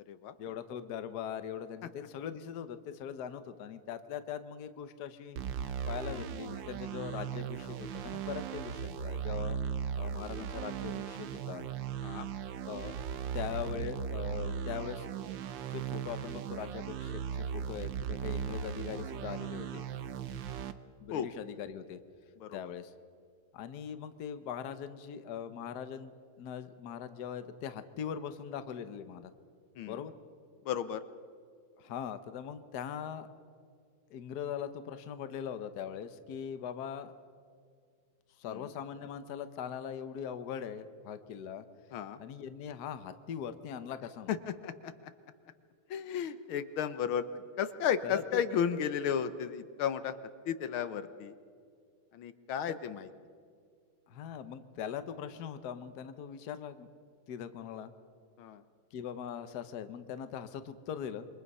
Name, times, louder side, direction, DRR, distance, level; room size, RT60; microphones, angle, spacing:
voice 1, 0.4-5.4 5.9-9.6 9.9-11.7 12.7-13.0 13.3-15.1 15.7-19.8 21.0-22.0 22.5-22.9 23.5-26.1 26.4-29.3 29.9-30.1 31.8-33.3 34.1-37.1 38.4-41.6 42.2-44.3 48.0-48.5 54.1-56.9 57.3-57.9 58.9-61.3, left 8 dB, 55° left, 10 dB, 1.4 m, -41 dB
sound 1, 5.4-20.7, right 7 dB, 70° right, 1.5 m, -37 dB
voice 2, 30.6-31.0 38.5-38.7 41.9-42.2 44.3-45.1 45.9-50.2 50.5-51.4 52.1-53.1 58.4-58.6, left 8 dB, 80° left, 11 dB, 1.7 m, -34 dB
27.0 x 24.5 x 5.5 m, 2.1 s
omnidirectional pair, 2.3 m